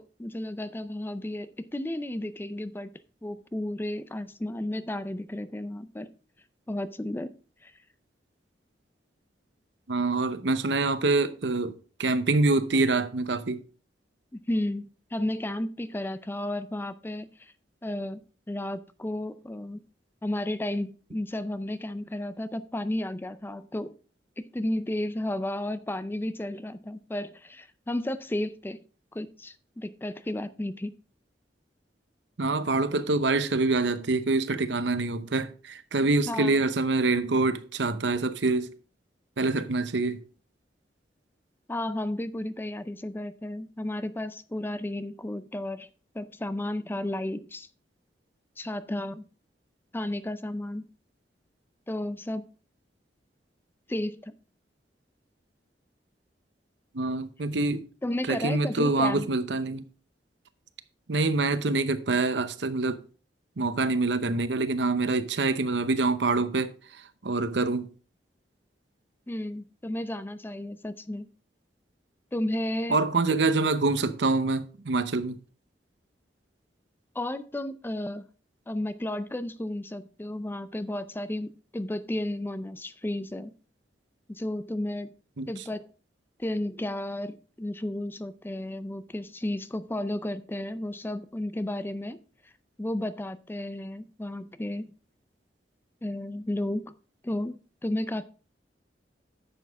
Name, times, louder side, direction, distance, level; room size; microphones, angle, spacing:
voice 1, 0.0-2.9 3.2-6.1 6.7-7.3 7.6-7.7 14.3-14.9 15.1-17.5 17.8-19.8 20.2-23.9 24.4-28.8 29.1-30.9 36.3-36.6 41.7-45.9 46.1-47.7 48.6-49.3 49.9-50.8 51.9-52.4 53.9-54.3 58.0-59.3 69.3-71.3 72.3-73.0 77.1-78.3 78.7-83.5 84.3-85.1 85.5-85.9 86.4-92.2 92.8-94.9 96.0-97.0 97.2-98.2, left 1 dB, 10° left, 0.4 m, -33 dB
voice 2, 9.9-13.6 32.4-38.7 39.4-40.2 56.9-57.8 58.3-59.8 61.1-63.0 63.6-66.7 67.2-67.9 72.9-75.4 85.4-85.5, right 3 dB, 80° right, 0.8 m, -25 dB
10.0 x 7.0 x 3.5 m
head